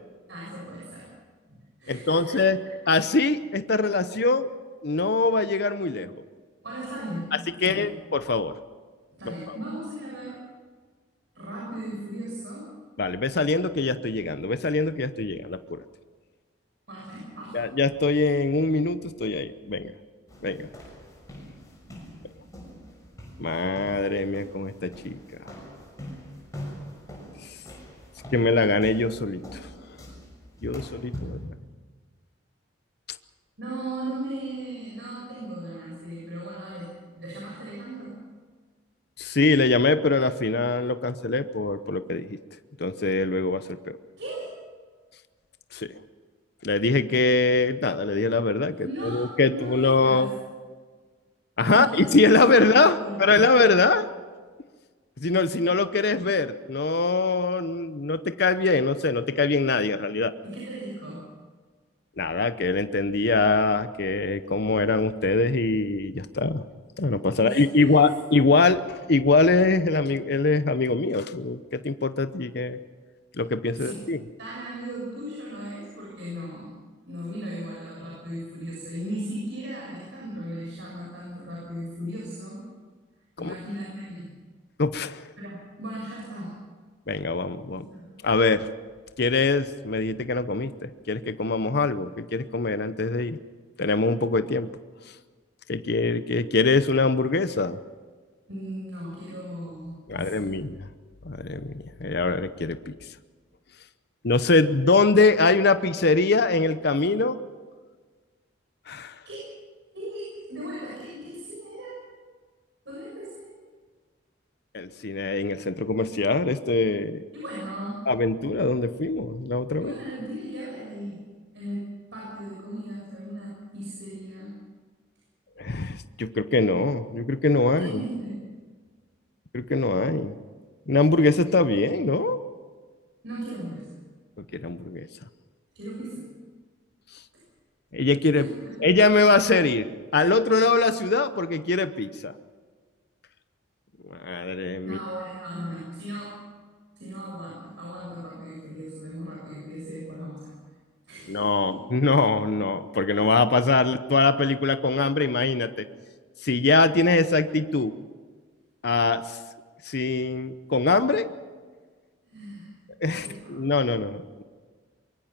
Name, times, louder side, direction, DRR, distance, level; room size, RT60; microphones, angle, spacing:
voice 1, 0.3-1.1 1.5-2.4 2.8-2.9 6.6-7.3 7.6-7.8 9.2-10.4 11.3-12.7 16.9-17.6 33.6-38.2 44.2-44.5 48.8-50.3 51.6-53.5 60.4-61.2 67.4-68.0 73.7-74.0 74.4-76.7 77.1-82.6 83.4-84.3 85.4-86.6 87.7-88.1 98.5-100.4 109.2-109.5 109.9-112.0 112.9-113.5 117.3-118.1 119.8-121.2 121.5-124.6 127.7-128.4 133.2-133.9 135.7-136.3 138.4-138.7 144.8-146.4 147.0-150.5 151.0-152.0 162.2-162.7 163.2-163.6, right 1 dB, 70° right, -4 dB, 7.3 m, -37 dB
voice 2, 1.9-2.6 2.9-4.5 4.8-6.1 7.6-8.5 9.5-9.6 13.0-15.8 17.5-19.9 20.4-20.7 23.4-25.2 28.3-29.6 30.6-31.5 39.2-42.3 42.8-44.0 45.7-45.9 46.6-48.7 49.0-50.3 51.6-54.1 55.2-60.3 62.2-66.6 67.0-68.8 69.1-72.8 73.4-74.2 83.4-83.5 84.8-85.2 87.1-87.9 88.2-88.7 89.2-93.4 93.8-94.7 95.7-97.8 100.1-100.8 101.2-102.9 104.2-107.4 108.9-109.1 114.7-117.2 118.1-120.0 125.6-128.0 129.5-130.4 130.9-132.4 134.5-135.1 137.9-138.5 138.8-139.9 140.1-142.3 144.1-145.0 151.3-155.9 156.4-157.9 158.8-159.4 159.8-161.3 163.0-164.4, left 3 dB, 60° left, 12 dB, 0.8 m, -23 dB
sound 1, 20.3-31.5, equal, 20° left, 6.3 m, -43 dB
24.0 x 23.0 x 6.0 m, 1.5 s
head